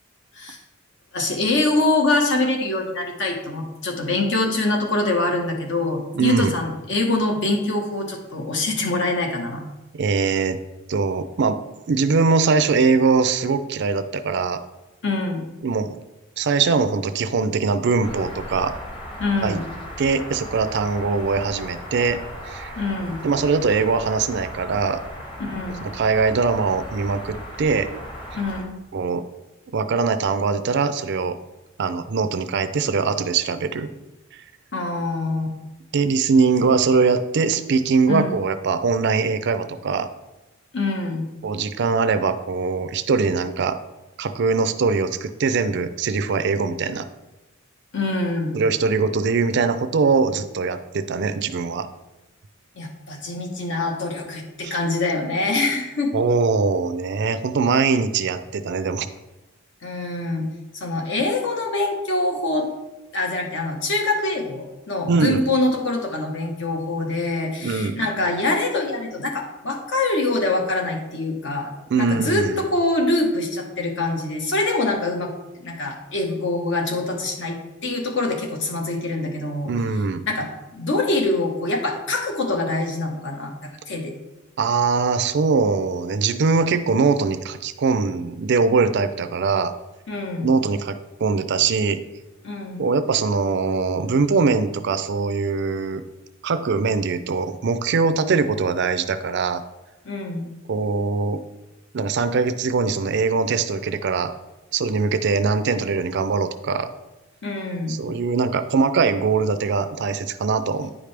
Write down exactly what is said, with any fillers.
私、英語が喋れるようになりたいと思って、ちょっと勉強中なところではあるんだけど、ゆうとさうん。ん、英語の勉強法をちょっと教えてもらえないかな。えーっと、まあ、自分も最初英語すごく嫌いだったから、うん、もう、最初はもう本当基本的な文法とかう入っん、て、でそこから単語を覚え始めて、うで、まあ、ん、それだと英語は話せないから、うん、その海外ドラマを見まくって、うん。こう、わからない単語が出たら、それを、あの、ノートに書いて、それを後で調べる。あで、リスニングはそれをやって、スピーキングはこう、やーうん、っぱオンライン英会話とか、うん、こう時間あれば、こう、一人でなんか、架空のストーリーを作って全部セリフは英語みたいな。うそれをん。独り言で言うみたいなことをずっとやってたね、自分は。やっぱ地道な努力って感じだよね。おーね、ほんと毎日やってたね、でも。うん、その英語の勉強法、あ、じゃなくて、あの、中学英語の文うん、法のところとかの勉強法で、うん、なんか、やれどやれど、なんか、わかるようでわからないっていうか、うなんかずっとん、こう、ループしちゃってる感じで、それでもなんかうまく、なんか、英語が上達しないっていうところで結構つまずいてるんだけど、うん。なんか、ドリルをこう、やっぱ書くことが大事なのかな、なんか手で。ああ、そうね。自分は結構ノートに書き込んで覚えるタイプだから、うん、ノートに書き込んでたし、うん、こうやっぱその文法面とかそういう書く面で言うと目標を立てることが大事だから、うん、こう、なんかさんかげつごにその英語のテストを受けるから、それに向けて何点取れるように頑張ろうとか、うそういん。うなんか細かいゴール立てが大切かなと思う。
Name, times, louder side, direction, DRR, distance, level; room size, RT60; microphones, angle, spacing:
voice 1, 1.1-9.6 15.0-15.5 19.2-19.7 22.8-23.3 25.4-25.9 28.3-28.8 34.7-35.5 38.1-38.4 40.7-41.3 47.9-48.6 52.8-56.1 59.8-60.5 60.7-62.7 63.1-75.3 75.6-79.7 80.3-84.1 90.1-90.5 92.4-92.9 100.0-100.5 107.4-108.0, left 2 dB, 60° left, 2 dB, 1.2 m, -24 dB
voice 2, 6.1-6.5 9.9-10.6 10.9-11.6 11.9-14.6 15.6-16.0 16.4-18.7 19.4-19.6 20.0-22.2 22.4-22.8 23.2-25.0 25.8-27.9 28.9-29.3 29.7-31.4 31.8-33.9 35.9-40.1 41.4-43.8 44.2-47.1 48.5-51.9 54.6-54.8 56.1-59.1 65.1-65.4 67.6-67.9 71.9-72.6 79.6-80.2 84.6-89.7 90.4-92.0 92.8-96.0 96.4-99.6 100.7-101.4 101.9-104.3 104.7-106.9 107.9-110.9, right 4 dB, 55° right, 11 dB, 0.4 m, -22 dB
sound 1, 18.0-28.6, equal, 25° left, 1.3 m, -37 dB
9.6 x 5.0 x 3.3 m, 1.0 s
head